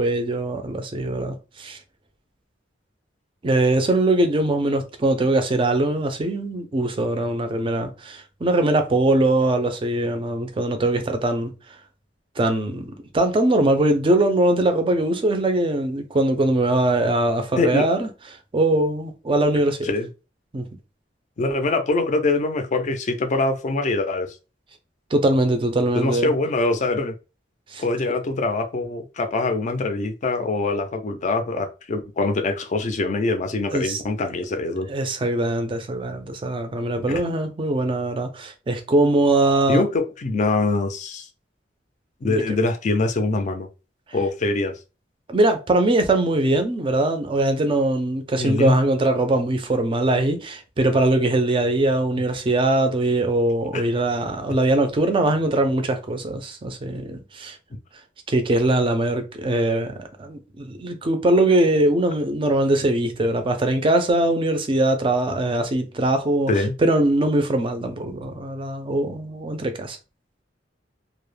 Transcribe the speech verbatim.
Yo, algo así, ¿verdad? Eh, eso es lo que yo más o menos cuando tengo que hacer algo así, uso ahora una remera, una remera polo, algo así, ¿no? Cuando no tengo que estar tan, tan, tan, tan normal, porque yo lo- normalmente la ropa que uso es la que cuando, cuando me va a, a Eh, l- farrear o, o a la universidad. sí, Ujú. la remera polo creo que es lo mejor que existe para formalidades. Totalmente, Demasiado totalmente. bueno, o sea, puedes llegar a tu trabajo, capaz a alguna entrevista o a la facultad, a- cuando tenés exposiciones y demás, y no querés ir Es, con camisa y eso. exactamente, exactamente. Esa remera peluda es muy buena, ¿verdad? Es Digo, cómoda. ¿qué opinas ¿De de, de qué? las tiendas de segunda mano o ferias? Mira, para mí están muy bien, ¿verdad? Obviamente no, casi nunca vas a Ujú. encontrar ropa muy formal ahí, pero para lo que es el día a día, universidad o, ir o- o ir a o la vida nocturna vas a encontrar muchas cosas, así, que, que es la, la mayor... Eh, para lo que uno normalmente se viste, ¿verdad? Para estar en casa, universidad, traba- eh, así, trabajo, Sí. pero no muy formal tampoco, ¿verdad? O, o entre casa.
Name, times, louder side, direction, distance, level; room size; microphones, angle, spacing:
voice 1, 0.0-1.8 3.4-11.5 12.4-18.1 18.5-19.9 20.5-20.7 25.1-26.3 27.7-27.8 33.7-34.0 34.9-39.8 42.2-42.4 45.3-57.6 58.3-70.0, right 1 dB, 30° right, 0.4 m, -21 dB
voice 2, 17.6-17.9 19.8-20.1 21.4-24.3 25.9-27.1 27.8-34.9 39.7-41.3 42.2-43.7 44.1-44.8 48.4-48.8 53.7-53.8 66.5-66.8, left 2 dB, 40° left, 0.4 m, -23 dB
2.1 x 2.0 x 3.1 m
head